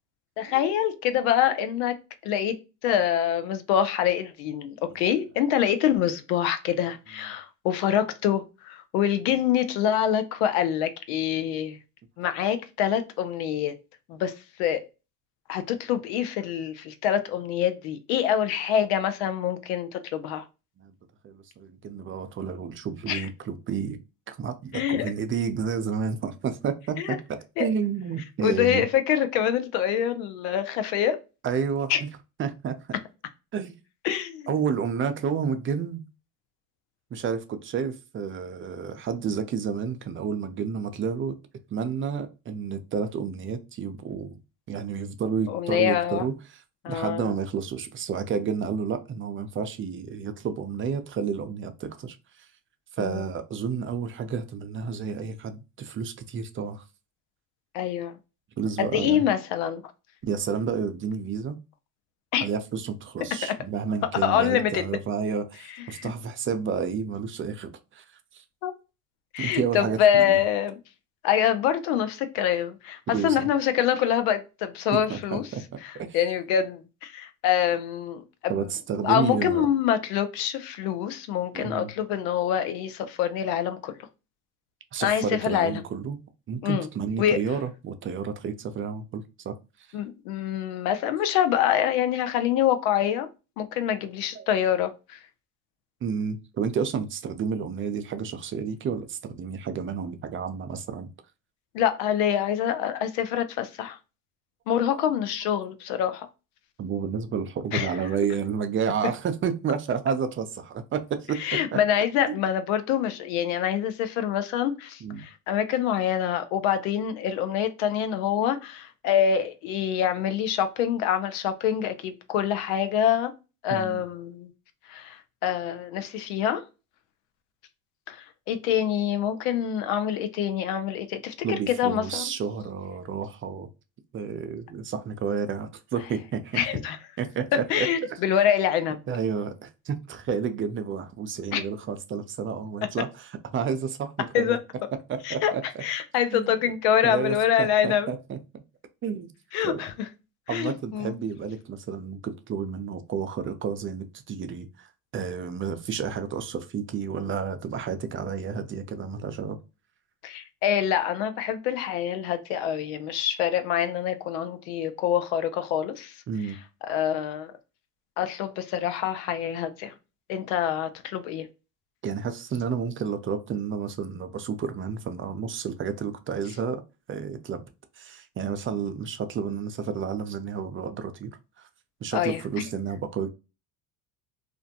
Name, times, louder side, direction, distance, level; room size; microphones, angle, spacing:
voice 1, 0.4-1.9 2.2-2.6 2.8-11.8 12.2-13.8 14.1-14.8 15.5-20.4 23.1-23.3 24.7-25.1 27.0-27.2 27.6-27.7 28.4-31.2 31.9-32.0 34.0-34.5 45.5-46.2 46.8-47.3 53.0-53.2 57.7-58.1 58.8-59.8 62.3-62.5 64.2-64.8 65.9-66.1 68.6-68.7 69.3-70.7 71.2-75.4 75.8-78.7 79.0-83.9 85.0-85.8 86.6-86.9 87.2-87.4 89.9-93.3 93.6-95.2 101.7-104.0 104.7-106.3 107.7-107.9 111.4-123.3 123.6-124.5 124.9-126.6 128.1-132.2 136.5-137.0 137.7-139.0 141.5-141.6 144.3-144.6 145.2-148.1 149.5-150.1 150.5-151.2 160.2-166.2 166.5-166.6 166.9-167.5 168.2-169.9 170.3-171.5 182.1-182.7, left 10 dB, 75° left, 0.6 m, -25 dB
voice 2, 21.2-24.0 24.3-27.2 27.6-28.8 31.4-32.1 32.4-33.0 33.5-33.8 34.5-36.1 37.1-41.4 41.7-44.4 44.7-46.3 46.9-52.2 53.0-56.8 58.6-59.2 60.2-61.6 62.4-68.0 68.3-68.4 69.4-70.4 73.1-73.5 75.1-75.6 75.9-76.2 78.5-79.7 81.5-81.9 84.9-86.2 86.5-89.5 94.4-94.6 96.0-101.1 106.8-111.4 111.7-111.8 115.0-115.2 123.7-124.0 131.4-133.7 134.1-136.6 137.2-137.9 139.1-144.6 145.1-145.8 146.3-146.6 147.0-148.6 149.0-149.3 149.6-149.8 150.5-154.9 155.1-159.6 166.3-166.6 172.0-176.8 177.1-177.6 178.0-181.3 181.6-181.7 182.0-183.3, right 6 dB, 30° right, 0.5 m, -30 dB
2.5 x 2.2 x 2.7 m
supercardioid pair, 80°, 43 cm